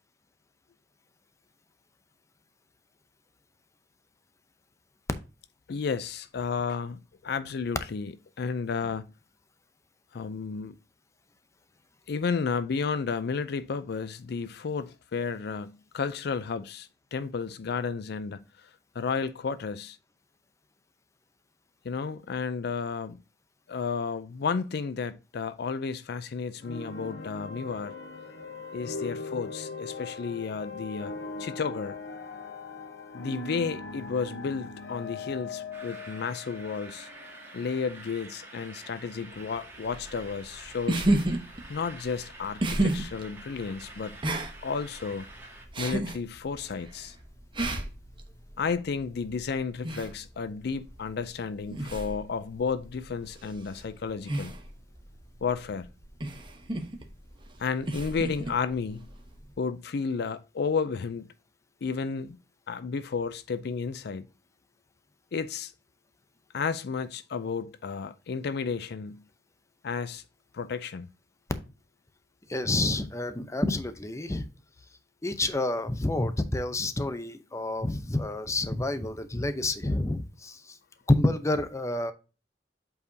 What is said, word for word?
Yes, uh, absolutely. And uh, um, even uh, beyond uh, military purpose, the fort were uh, cultural hubs, temples, gardens, and royal quarters. You know, and uh, uh, one thing that uh, always fascinates me about uh, Miwar is their forts, especially uh, the uh, Chittogar. The way it was built on the hills with massive walls, layered gates, and strategic wa- watchtowers shows not just architectural brilliance but also military foresights. I think the design reflects a deep understanding for of both defense and uh, psychological warfare. An invading army would feel uh, overwhelmed even uh, before stepping inside. It's as much about uh, intimidation as protection. Yes, and absolutely. Each uh, fort tells story of uh, survival and legacy. Kumbhalgarh uh,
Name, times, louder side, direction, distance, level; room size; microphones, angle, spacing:
voice 1, 5.7-9.1 10.1-10.8 12.1-18.4 18.9-20.0 21.8-23.2 23.7-28.0 28.7-31.1 31.4-32.0 33.1-37.1 37.5-41.1 41.7-44.2 44.6-45.3 45.8-47.2 48.6-54.5 55.4-55.9 57.6-59.1 59.6-61.3 61.8-62.4 62.7-64.3 65.3-65.7 66.5-69.2 69.8-70.2 70.5-71.1, left 5 dB, 60° left, 0.4 m, -32 dB
sound 1, 26.6-37.8, left 3 dB, 85° left, 0.9 m, -40 dB
sound 2, 35.7-45.7, right 2 dB, 10° right, 2.1 m, -48 dB
sound 3, 39.9-59.5, right 1 dB, 30° right, 1.0 m, -34 dB
voice 2, 72.5-74.4 75.2-80.8 81.1-82.1, left 2 dB, 15° left, 0.6 m, -28 dB
8.0 x 4.7 x 2.7 m
head